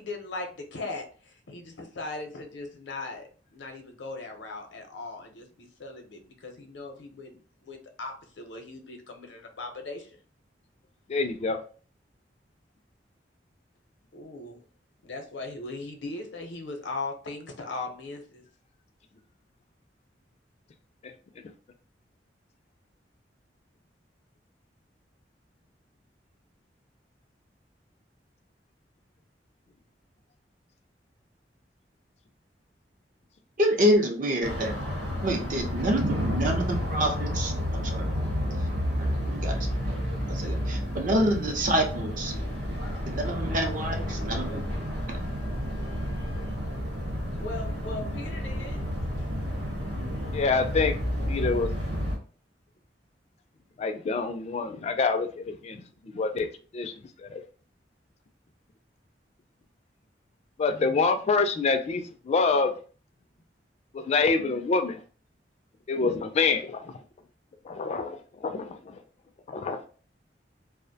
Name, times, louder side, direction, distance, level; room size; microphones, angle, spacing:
voice 1, 0.0-10.2 14.1-14.6 15.0-18.5 47.4-48.9, left 3 dB, 85° left, 0.6 m, -39 dB
voice 2, 11.1-11.6 21.0-21.1 50.3-50.9 51.3-51.7 53.8-56.9 57.2-57.4 60.6-62.7 63.9-65.0 65.9-66.9 67.6-69.0 69.5-69.8, left 4 dB, 40° left, 0.3 m, -26 dB
voice 3, 33.6-34.7 35.2-38.1 39.0-39.6 39.9-40.0 40.3-42.3 43.1-44.6, equal, 50° right, 0.6 m, -27 dB
sound 1, 34.4-52.2, equal, 90° right, 1.0 m, -30 dB
2.4 x 2.1 x 2.6 m
head